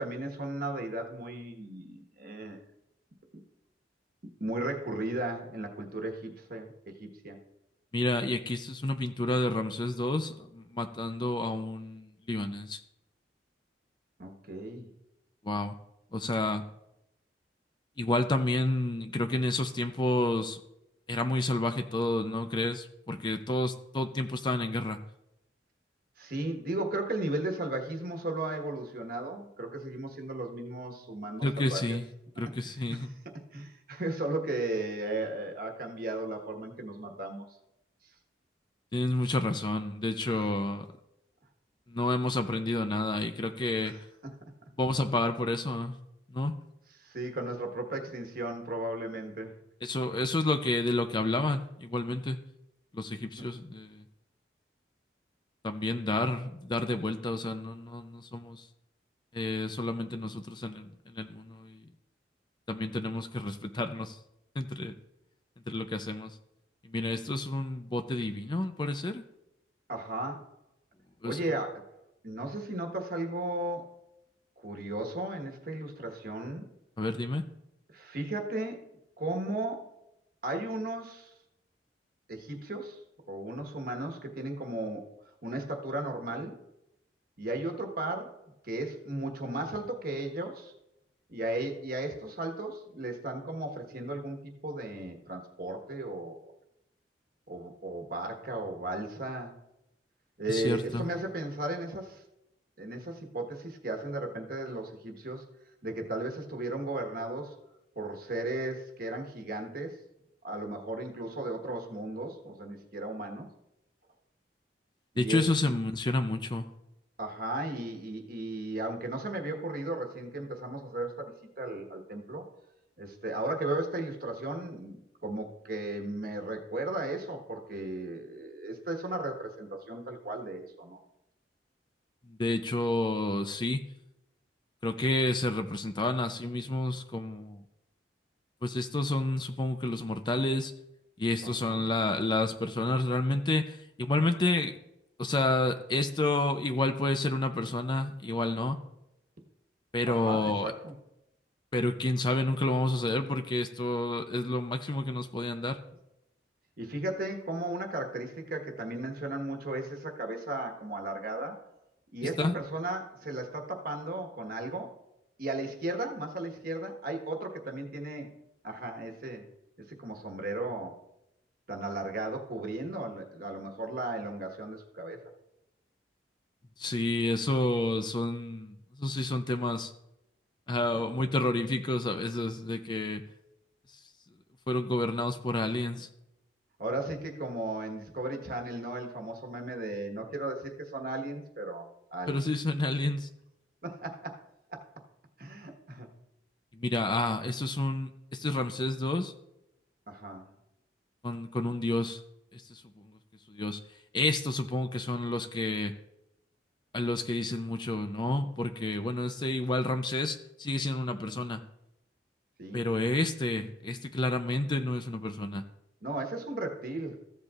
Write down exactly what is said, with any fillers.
también son una deidad muy, eh, muy recurrida en la cultura egipcia. egipcia. Mira, y aquí esta es una pintura de Ramsés dos matando a un libanés. Ok. Wow. O sea, igual también creo que en esos tiempos era muy salvaje todo, ¿no crees? Porque todos todo tiempo estaban en guerra. Sí, digo, creo que el nivel de salvajismo solo ha evolucionado. Creo que seguimos siendo los mismos humanos Creo que salvajes. sí, creo que sí. Solo que eh, ha cambiado la forma en que nos matamos. Tienes mucha razón. De hecho, no hemos aprendido nada y creo que vamos a pagar por eso, ¿no? Sí, con nuestra propia extinción probablemente. Eso, eso es lo que, de lo que hablaban, igualmente, los egipcios, de también dar, dar de vuelta, o sea, no, no, no somos eh, solamente nosotros en el, en el mundo y también tenemos que respetarnos entre, entre lo que hacemos. Y mira, esto es un bote divino, al parecer. Ajá. Es Oye, un- a- no sé si notas algo curioso en esta ilustración. a ver, dime. Fíjate cómo hay unos egipcios o unos humanos que tienen como una estatura normal y hay otro par que es mucho más alto que ellos y a, e- y a estos altos le están como ofreciendo algún tipo de transporte o, o- o barca o balsa. Es Eh, esto cierto. me hace pensar en esas, en esas hipótesis que hacen de repente de los egipcios de que tal vez estuvieron gobernados por seres que eran gigantes, a lo mejor incluso de otros mundos, o sea, ni siquiera humanos. De Y hecho, eso es, se menciona mucho. ajá, y, y- y aunque no se me había ocurrido recién que empezamos a hacer esta visita al, al templo, este, ahora que veo esta ilustración, como que me recuerda eso, porque esta es una representación tal cual de eso, ¿no? De hecho, sí. Creo que se representaban a sí mismos como, pues estos son supongo que los mortales y estos Ajá. son la- las personas realmente, igualmente, o sea, esto igual puede ser una persona, igual no, Ajá, pero, exacto. pero quién sabe, nunca lo vamos a saber porque esto es lo máximo que nos podían dar. Y fíjate cómo una característica que también mencionan mucho es esa cabeza como alargada. Y esta ¿Está? persona se la está tapando con algo. Y a la izquierda, más a la izquierda, hay otro que también tiene, ajá, ese, ese como sombrero tan alargado cubriendo a a lo mejor la elongación de su cabeza. Sí, eso son, eso sí son temas ah, muy terroríficos a veces de que s- fueron gobernados por aliens. Ahora sí que como en Discovery Channel, ¿no? El famoso meme de no quiero decir que son aliens, pero Pero sí aliens. son aliens. Y mira, ah, esto es un, este es Ramsés dos Ajá. con, con un dios. Este supongo que es su dios. Estos supongo que son los que, a los que dicen mucho, ¿no? Porque, bueno, este igual Ramsés sigue siendo una persona. Sí. Pero este, este claramente no es una persona. No, ese es un reptil.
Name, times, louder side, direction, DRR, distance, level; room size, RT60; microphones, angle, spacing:
voice 1, 0.0-2.6 4.4-7.4 14.2-14.9 26.2-32.0 32.6-33.1 33.5-37.4 40.3-40.5 43.8-44.0 44.2-44.3 47.0-49.5 69.9-70.5 71.2-71.9 72.2-73.9 74.6-76.7 77.9-78.8 79.2-79.8 80.4-81.3 82.3-83.0 83.3-85.1 85.4-86.6 87.4-88.4 88.6-90.7 91.3-96.4 97.5-99.6 100.4-102.2 102.8-105.5 105.8-107.5 107.9-110.0 110.4-113.5 115.1-115.7 117.2-122.4 123.0-131.0 141.4-141.9 150.1-150.9 156.8-161.6 162.1-164.9 165.4-168.3 168.6-169.5 169.9-170.9 171.7-175.2 186.8-191.8 192.1-192.5 193.8-194.4 194.7-194.8 195.4-196.1 200.1-200.5 211.3-211.4 212.6-212.8 216.0-217.2, right 2 dB, 55° right, 4 dB, 1.3 m, -35 dB
voice 2, 7.9-12.8 15.4-15.8 16.1-16.6 18.0-20.6 21.1-25.0 31.4-32.1 32.4-33.1 38.9-40.9 41.9-44.0 44.8-45.9 46.3-46.5 49.8-52.4 52.9-54.0 55.6-58.7 59.3-61.8 62.7-64.2 64.6-64.9 65.7-66.3 66.8-69.2 71.2-71.4 77.0-77.4 100.5-101.1 115.2-116.7 132.3-133.9 134.8-137.6 138.6-140.7 141.2-144.7 145.2-148.8 149.9-150.7 151.7-155.8 162.4-162.6 176.8-179.9 180.7-183.2 184.7-186.1 192.3-193.3 196.7-199.3 201.2-202.2 202.5-202.8 203.5-203.8 204.1-205.9 206.9-211.6 212.7-215.6, left 2 dB, 25° left, 9 dB, 0.5 m, -30 dB
15.0 x 7.9 x 2.4 m, 0.86 s
head